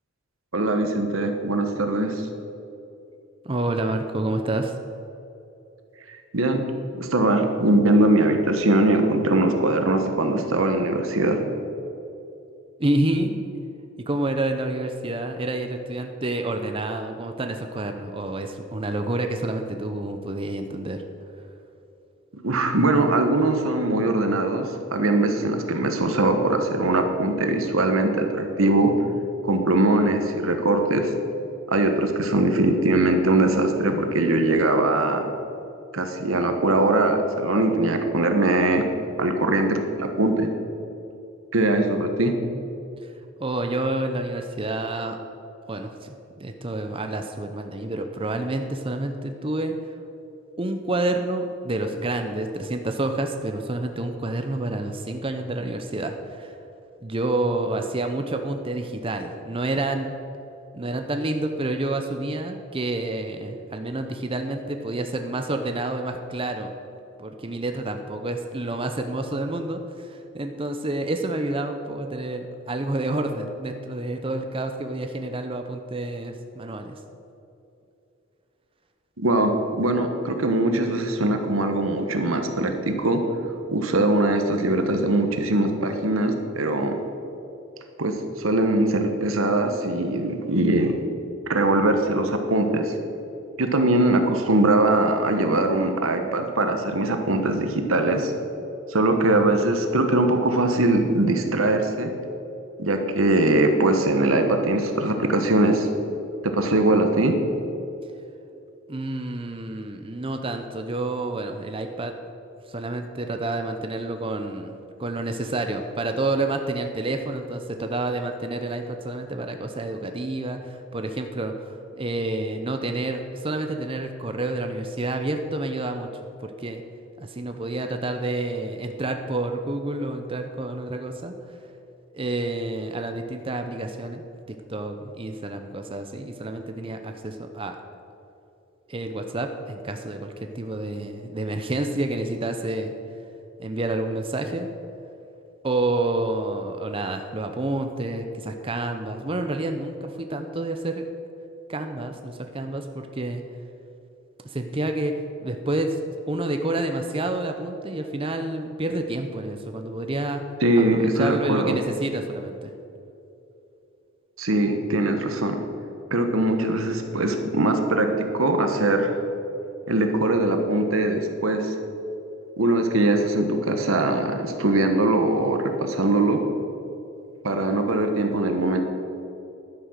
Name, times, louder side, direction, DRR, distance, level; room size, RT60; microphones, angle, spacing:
voice 1, 0.5-2.3 6.1-6.6 6.9-11.4 22.3-28.9 29.4-31.1 31.7-35.2 35.9-38.9 39.2-40.5 41.5-42.3 79.2-83.2 83.7-87.0 88.0-90.9 91.5-92.9 93.6-98.3 98.9-102.1 102.8-105.9 106.4-107.4 160.6-161.8 164.4-165.6 166.1-169.1 169.9-171.7 172.6-176.4 177.4-178.8, right 2 dB, 90° right, 5 dB, 1.3 m, -21 dB
voice 2, 3.4-4.7 12.8-13.5 14.0-21.0 43.0-43.1 43.4-45.2 45.7-49.7 50.6-56.5 57.0-60.2 60.7-66.7 67.2-77.0 108.9-112.1 112.7-114.7 115.0-126.1 126.4-126.8 127.2-131.3 132.1-134.2 134.7-137.8 138.9-142.9 143.6-144.7 145.6-151.0 151.7-153.4 154.4-156.0 156.3-160.4 160.8-162.7, right 2 dB, 25° right, 6 dB, 0.7 m, -29 dB
11.0 x 9.8 x 6.5 m, 2.8 s
head